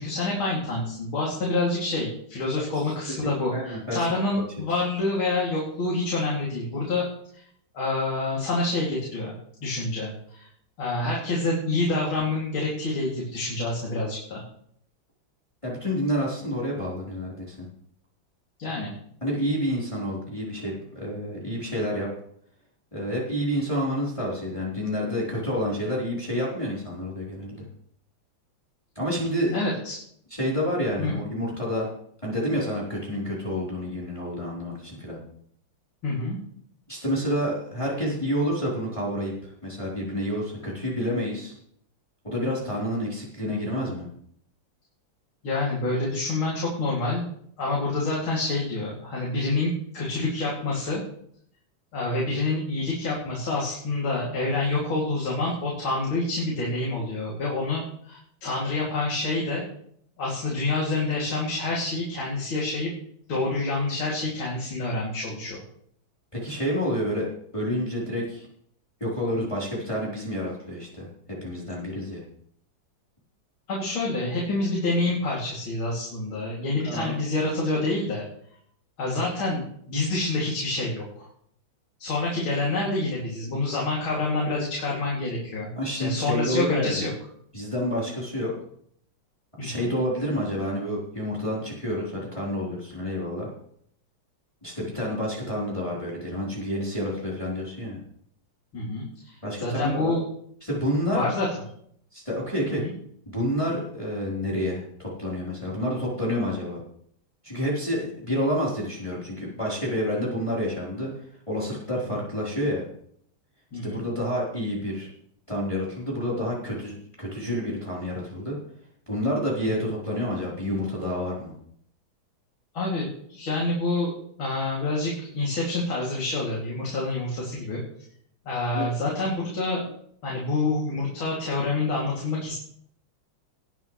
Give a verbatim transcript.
Çünkü sen hep aynı Tanrısın. Bu aslında birazcık şey, filozofik olma kısmı da bu. Aynen, felsefi Tanrı'nın bakış açısı. varlığı veya yokluğu hiç önemli değil. Burada eee, sana şey getiriyor, düşünce. Eee, herkese iyi davranmanın gerektiğiyle ilgili bir düşünce aslında birazcık da. Ya bütün dinler aslında oraya bağlanıyor neredeyse. Yani Hani iyi bir insan ol, iyi bir şey, e, iyi bir şeyler yap. E, hep iyi bir insan olmanızı tavsiye ederim. Dinlerde kötü olan şeyler iyi bir şey yapmayan insanlar oluyor genelde. Ama şimdi evet. şey de var yani Hı o yumurtada hani dedim ya sana kötünün kötü olduğunu, iyinin ne olduğunu anlamak için filan. hı. hı. İşte mesela herkes iyi olursa bunu kavrayıp mesela birbirine iyi olursa kötüyü bilemeyiz. O da biraz Tanrı'nın eksikliğine girmez mi? Yani böyle düşünmen çok normal. Ama burada zaten şey diyor. Hani birinin kötülük yapması e, ve birinin iyilik yapması aslında evren yok olduğu zaman o Tanrı için bir deneyim oluyor. Ve onu Tanrı yapan şey de aslında dünya üzerinde yaşanmış her şeyi kendisi yaşayıp doğruyu yanlış her şeyi kendisinden öğrenmiş oluşuyor. Peki şey mi oluyor böyle ölünce direkt yok oluyoruz başka bir tane biz mi yaratılıyor işte? Hepimizden biriz ya. Abi şöyle, hepimiz bir deneyim parçasıyız aslında. Yeni bir tane Ha. biz yaratılıyor değil de e, zaten biz dışında hiçbir şey yok. Sonraki gelenler de yine biziz. Bunu zaman kavramından birazcık çıkarman gerekiyor. Ha Yani şimdi şeyde sonrası yok, oluyor öncesi ya yok. bizden başkası yok. Hı hı. Şey de olabilir mi acaba hani bu yumurtadan çıkıyoruz hadi Tanrı oluyorsun hani eyvallah. İşte bir tane başka Tanrı da var böyle diyelim. Hani çünkü yenisi yaratılıyor falan diyorsun ya. Hı hı. Başka Zaten Tanrı da var. bu İşte bunlar var zaten. işte okey Hı okey. hı. Bunlar e, nereye toplanıyor mesela? Bunlar da toplanıyor mu acaba? Çünkü hepsi bir olamaz diye düşünüyorum. Çünkü başka bir evrende bunlar yaşandı. Olasılıklar farklılaşıyor ya. Hı İşte hı. burada daha iyi bir Tanrı yaratıldı. Burada daha kötü kötücül bir Tanrı yaratıldı. Bunlar da bir yerde toplanıyor mu acaba? Bir yumurta daha var mı? Abi yani bu aa, birazcık Inception tarzı bir şey oluyor. Yumurtanın yumurtası gibi. Aa, Zaten burada hani bu yumurta teoreminde anlatılmak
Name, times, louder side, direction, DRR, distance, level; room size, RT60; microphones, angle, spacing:
voice 1, 0.0-7.1 7.3-7.4 7.7-9.3 9.6-10.5 10.8-14.4 18.6-18.9 29.5-29.9 31.0-31.2 36.0-36.4 45.4-47.3 47.6-51.0 51.9-59.6 60.2-62.9 63.3-65.6 73.7-78.2 79.0-79.6 79.9-81.3 82.0-87.1 89.6-89.9 98.7-100.2 101.1-101.5 102.8-102.9 112.1-112.2 113.7-114.0 122.7-124.1 124.4-127.8 128.5-129.8 130.2-132.6, left 2 dB, 85° left, -4 dB, 3.4 m, -27 dB
voice 2, 3.5-4.1 15.6-17.7 19.2-22.1 22.9-27.6 29.0-29.6 30.3-31.9 32.2-35.2 36.9-41.5 42.2-44.1 66.3-67.3 67.5-68.5 69.0-71.1 71.4-72.2 76.8-77.1 85.7-87.0 87.5-88.5 89.6-93.5 94.6-98.0 99.4-100.1 100.6-101.3 102.1-102.8 103.3-106.8 107.4-111.1 111.5-112.8 113.8-115.1 115.5-118.6 119.1-121.5 128.7-128.9, equal, 15° left, -6 dB, 3.7 m, -29 dB
19.5 x 9.1 x 3.1 m, 0.66 s
omnidirectional pair, 2.2 m